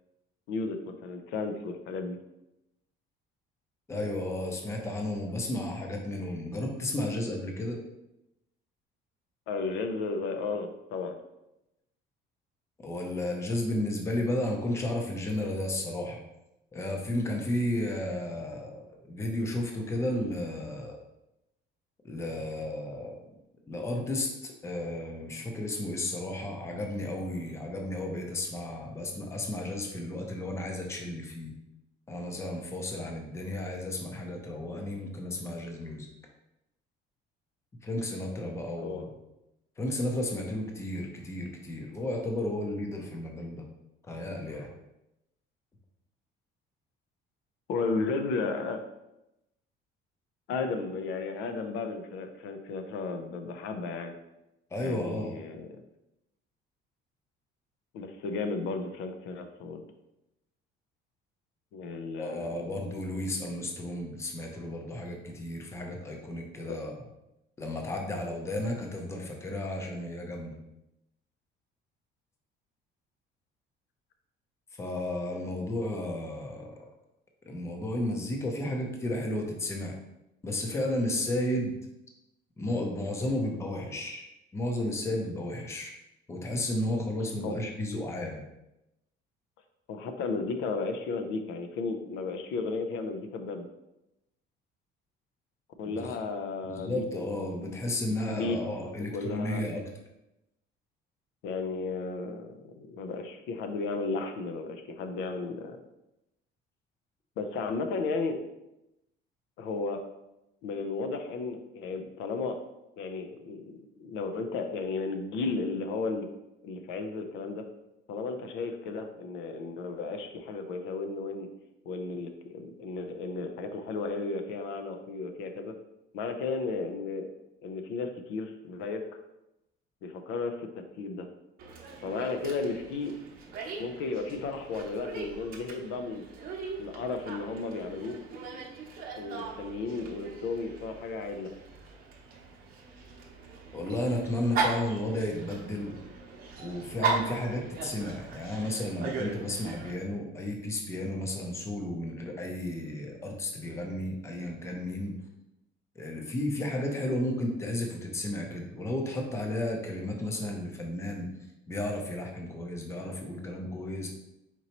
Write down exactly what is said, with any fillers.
ميوزك مثلا ترانس والحاجات دي. ايوه، آه، سمعت عنهم وبسمع حاجات منهم. جربت تسمع جاز قبل كده؟ الجاز زي اه طبعا. هو ال- الجاز بالنسبه لي بدأ، انا ما كنتش اعرف الجنرا ده الصراحه. آه، في كان في آه، فيديو شفته كده ل لارتست، آه، مش فاكر اسمه ايه الصراحه. عجبني قوي، عجبني قوي. بقيت اسمع بسمع اسمع جاز في الوقت اللي هو انا عايز اتشيل فيه. انا مثلا فاصل عن الدنيا، عايز اسمع حاجه تروقني، ممكن اسمع جاز ميوزك. فرانك سيناترا بقى و... هو فرانك سيناترا سمعت له كتير كتير كتير. هو يعتبر هو الليدر في المجال ده، تهيألي يعني. هو الجاز آدم، يعني آدم بقى من فرا- فرانك سيناترا ب- بحبة يعني. ايوه، يعني اه. بس جامد برضه فرانك سيناترا برضه من ال آه، برضه لويس أرمسترونج سمعت له برضه حاجات كتير، في حاجات ايكونيك كده. لما تعدي على ودانك هتفضل فاكرها عشان هي جامدة. فالموضوع الموضوع المزيكا فيه حاجات كتيرة حلوة تتسمع. بس فعلا السايد مع- معظمه بيبقى وحش. معظم السايد بيبقى وحش، وتحس ان هو خلاص ما هو بقاش ليه ذوق عام. هو حتى المزيكا ما بقاش فيه مزيكا، يعني فين ما بقاش فيه أغنية فيها مزيكا بجد، بز- كلها بالظبط، بيت اه. بتحس انها بيت اه الكترونية وكلها اكتر. يعني. آه، ما بقاش في حد بيعمل لحن، ما بقاش في حد يعمل. بس عامة يعني هو من الواضح ان يعني طالما يعني لو انت يعني من الجيل اللي هو اللي اللي في عز الكلام ده، طالما انت شايف كده ان ان ما بقاش في حاجة كويسة، وان وان وان ال- ان ان الحاجات الحلوة هي بيبقى فيها معنى وفي بيبقى فيها كذا، معنى كده ان ان ان في ناس كتير زيك بيفكروا نفس التفكير ده. فمعنى كده ان في Ready? ممكن يبقى في صحوة دلوقتي، Rudy, والناس زهقت بقى من Rudy, القرف اللي هم بيعملوه ما مديك الضعف. ومستنيين ونفسهم يسمعوا حاجة عادلة. والله انا اتمنى فعلا الوضع يتبدل، وفعلا في حاجات تتسمع. يعني انا مثلا لما كنت بسمع بيانو، اي بيس بيانو مثلا سولو من غير اي ارتست بيغني ايا كان مين، يعني في في حاجات حلوه ممكن تتعزف وتتسمع كده، ولو اتحط عليها كلمات مثلا لفنان بيعرف يلحن كويس، بيعرف يقول كلام كويس،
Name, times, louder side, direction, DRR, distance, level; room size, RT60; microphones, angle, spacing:
voice 1, 0.5-2.2 9.5-11.2 38.8-39.1 47.7-48.8 50.5-54.2 54.8-55.7 57.9-59.8 61.7-62.6 87.4-87.5 89.9-93.7 95.8-97.0 97.3-98.6 99.1-99.6 101.4-105.8 107.4-108.4 109.6-110.0 110.6-112.6 113.0-116.3 116.6-117.7 118.1-121.5 121.8-125.8 126.1-127.3 127.6-129.2 130.0-131.3 132.0-133.1 133.8-136.3 136.8-138.2 139.2-141.5, left 4 dB, 70° left, 7 dB, 0.5 m, -34 dB
voice 2, 3.9-7.8 12.8-16.2 16.7-21.0 22.0-23.2 23.7-31.6 32.1-36.1 37.8-39.0 39.8-43.7 44.1-44.7 54.7-55.4 62.2-66.9 67.6-70.6 74.8-76.7 77.5-80.0 80.4-81.8 82.6-84.3 84.5-85.9 86.3-88.4 95.9-96.2 96.6-99.9 143.7-146.0 146.6-155.2 156.0-161.3 161.7-164.1, left 1 dB, 15° left, 2 dB, 0.5 m, -33 dB
Dog, 131.6-149.9, right 4 dB, 50° right, 0.8 m, -38 dB
4.4 x 4.0 x 2.9 m, 0.89 s
cardioid pair, 165°, 20 cm